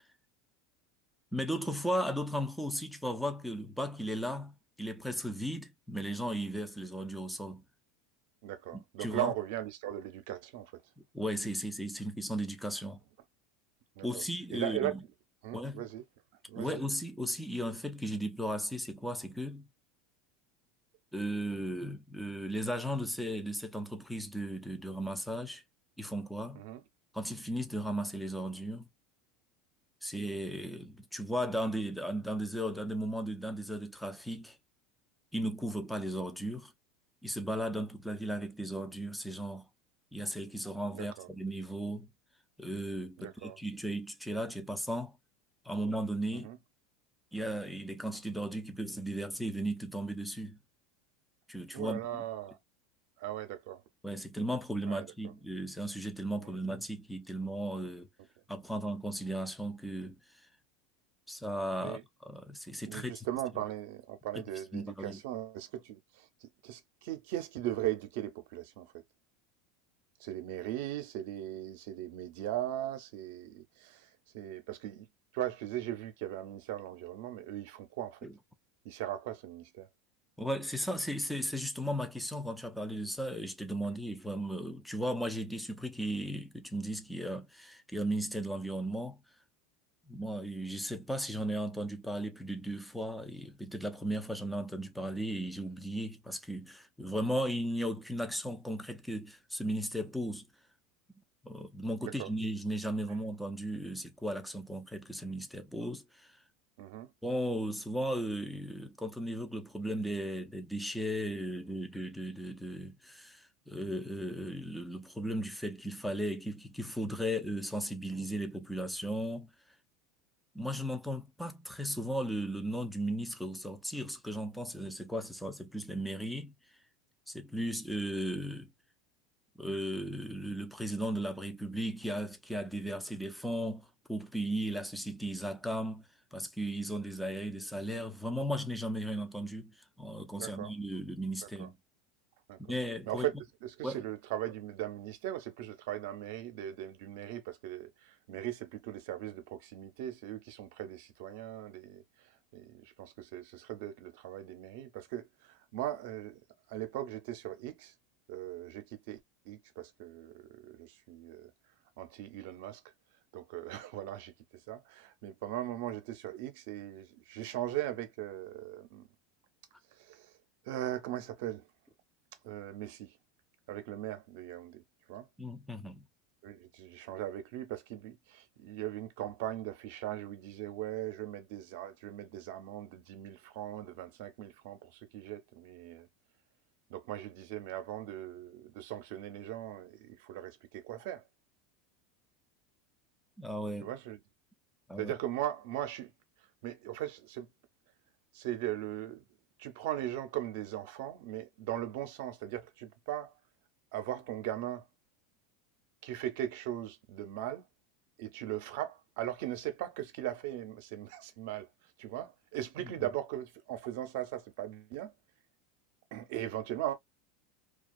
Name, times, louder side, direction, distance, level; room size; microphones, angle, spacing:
voice 1, 1.3-7.6 8.7-9.3 11.1-13.0 14.0-15.0 15.5-15.8 16.6-19.7 21.1-25.6 26.0-26.6 27.1-28.9 30.0-34.6 35.3-36.7 37.2-39.7 40.1-42.1 42.6-45.2 45.6-46.5 47.3-50.6 51.5-52.0 54.0-58.1 58.5-60.2 61.3-62.0 62.3-63.3 64.7-65.2 78.2-78.3 80.4-89.2 90.1-100.4 101.4-106.4 107.2-119.5 120.5-126.5 127.3-128.7 129.6-139.7 140.0-141.8 142.6-143.3 143.8-144.0 175.4-176.0 193.4-193.9 194.9-195.1, equal, ahead, 0.5 m, -36 dB
voice 2, 8.4-10.8 14.0-14.2 14.5-15.0 15.4-16.0 16.5-16.8 26.5-26.8 40.9-41.3 43.2-43.6 46.3-46.6 51.7-52.6 53.2-53.8 54.9-55.1 56.4-56.5 61.8-62.0 62.7-69.0 70.2-75.1 75.3-78.3 78.8-79.9 102.0-102.3 106.8-107.1 140.4-140.7 141.6-141.7 142.5-142.6 143.1-143.3 143.6-156.4 156.7-157.9 158.3-159.2 159.4-161.5 162.0-162.8 163.3-169.1 170.0-170.3 170.6-171.7 172.4-173.1 173.7-174.8 175.1-175.3 176.4-186.1 186.9-191.2 193.8-194.2 195.0-196.1 196.6-197.5 198.3-199.2 199.6-203.3 203.9-204.9 206.0-207.7 208.2-211.7 212.0-215.1 216.1-216.9, right 13 dB, 70° right, 0.6 m, -39 dB
2.4 x 2.3 x 2.5 m
supercardioid pair, 130°, 0 cm